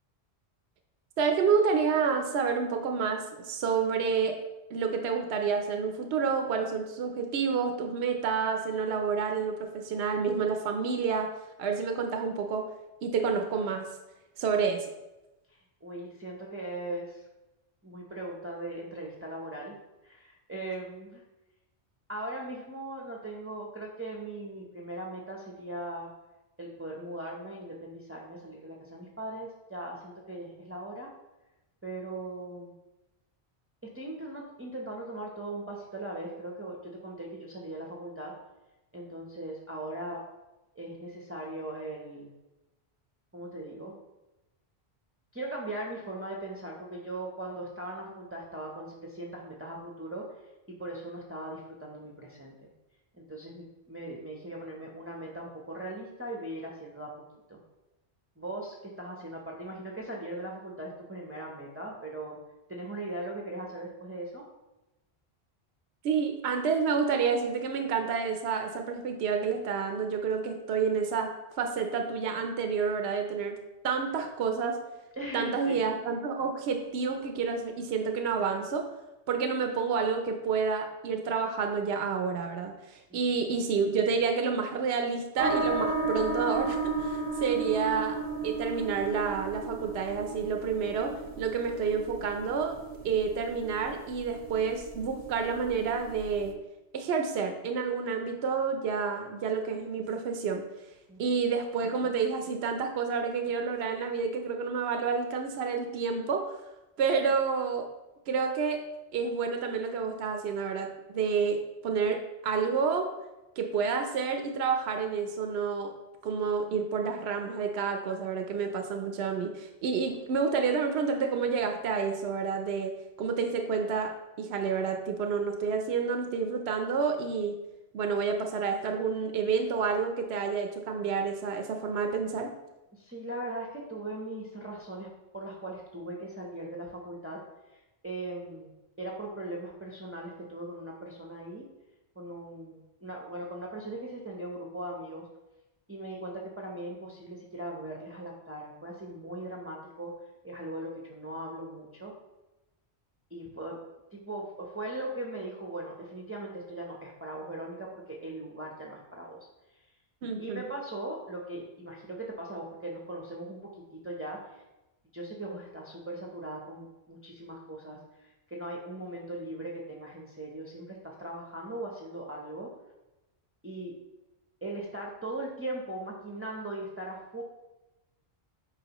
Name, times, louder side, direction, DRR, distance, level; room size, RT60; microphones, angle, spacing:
voice 1, 1.2-4.4 4.7-11.3 11.6-12.7 13.0-13.9 14.4-14.9 66.0-73.5 73.8-74.8 75.3-78.9 79.3-88.2 88.4-92.8 93.0-96.5 96.9-100.6 101.2-106.6 107.0-107.9 108.3-108.8 109.1-113.1 113.6-115.9 116.2-127.6 127.9-132.5 160.2-160.7, right 5 dB, 75° right, 5 dB, 0.9 m, -29 dB
voice 2, 15.5-17.2 17.8-19.8 20.0-21.2 22.1-26.1 26.6-31.1 31.8-32.7 33.9-38.3 38.9-40.2 40.8-42.3 43.3-43.9 45.3-50.2 50.8-52.7 53.3-57.1 57.5-57.6 58.4-62.4 62.7-64.4 75.2-75.8 83.1-83.2 101.1-101.4 132.9-135.1 135.3-137.4 137.7-138.7 139.0-141.6 142.2-145.2 145.9-150.1 150.4-152.1 153.3-153.8 154.1-159.4 160.4-163.6 163.9-164.6 165.1-172.7 173.6-173.9 174.6-177.4, right 1 dB, 15° right, -2 dB, 0.7 m, -39 dB
sound 1, 85.4-96.5, right 3 dB, 50° right, 0.8 m, -34 dB
8.8 x 5.0 x 3.0 m, 1.0 s
omnidirectional pair, 1.1 m